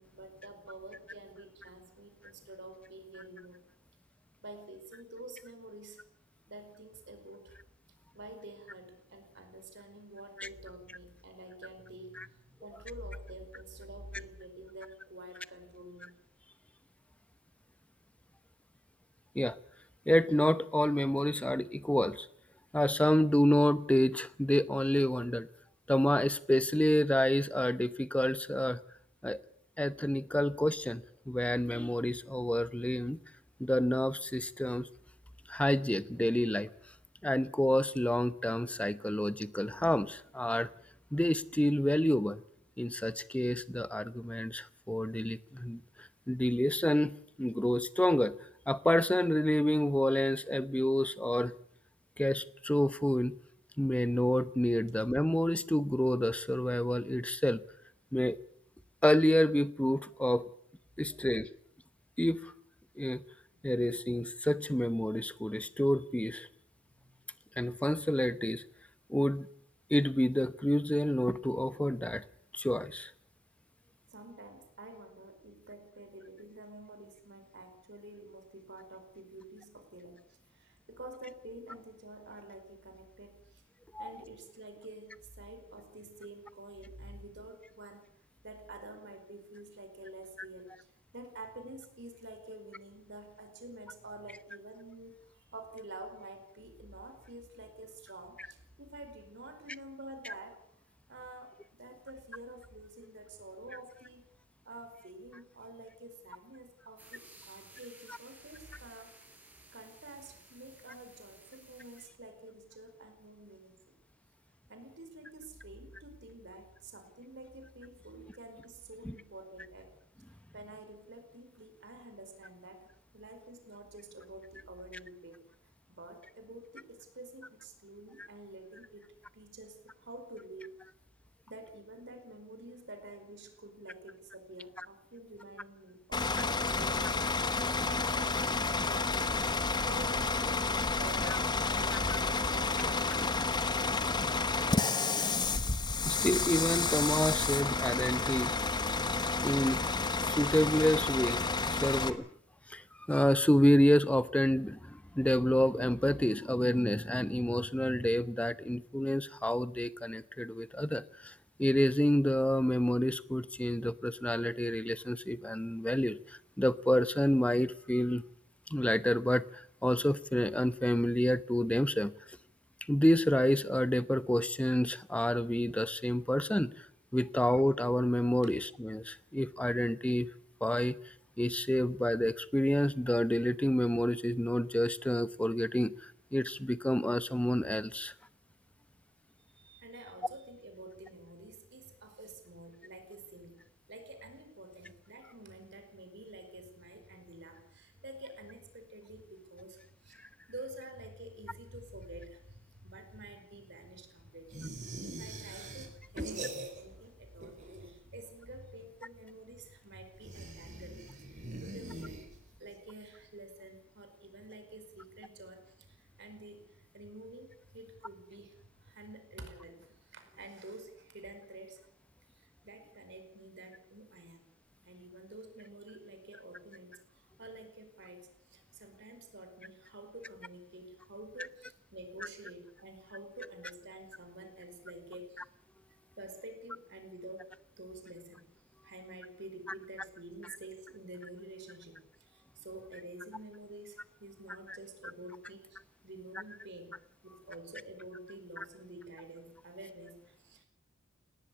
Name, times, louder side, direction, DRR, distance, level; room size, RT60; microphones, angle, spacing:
voice 1, 0.0-3.6 4.4-6.0 6.5-7.6 8.1-16.1 63.5-63.7 67.0-67.1 74.1-80.2 80.5-83.6 84.0-88.0 88.4-90.9 91.1-100.6 101.1-104.3 104.6-109.4 109.7-113.8 114.7-119.9 120.5-125.4 125.9-130.7 131.5-137.3 137.8-138.4 138.7-143.3 152.7-152.9 189.5-193.6 193.9-200.1 200.5-212.2 212.6-221.8 222.4-224.5 224.8-235.4 236.2-238.4 238.8-245.8 246.0-247.0 247.2-250.7, right 1 dB, 60° right, 6 dB, 5.1 m, -49 dB
voice 2, 20.1-22.3 22.7-25.5 25.9-28.8 29.2-29.4 29.8-33.2 33.6-34.9 35.5-36.7 37.2-40.7 41.1-42.4 42.8-48.3 48.7-51.5 52.2-53.4 53.8-57.6 58.1-58.4 59.0-60.5 61.0-61.5 62.2-62.5 63.0-63.2 63.6-66.5 67.6-68.6 69.1-69.5 69.9-72.2 72.5-73.1 83.9-84.1 119.0-119.1 146.1-148.5 149.4-149.8 150.2-151.4 151.7-152.3 152.7-161.3 161.6-168.2 168.7-172.1 172.9-176.9 177.1-180.3 180.6-180.9 181.4-188.1, left 1 dB, 5° left, 16 dB, 0.8 m, -29 dB
sound 1, 107.0-112.1, right 2 dB, 10° right, 5.1 m, -57 dB
Bus / Idling, 136.1-152.1, left 3 dB, 20° left, 1.1 m, -30 dB
sound 2, 204.5-207.1 207.3-208.2 210.2-212.7, right 2 dB, 40° right, 4.3 m, -43 dB
20.0 x 18.5 x 8.6 m, 0.66 s
head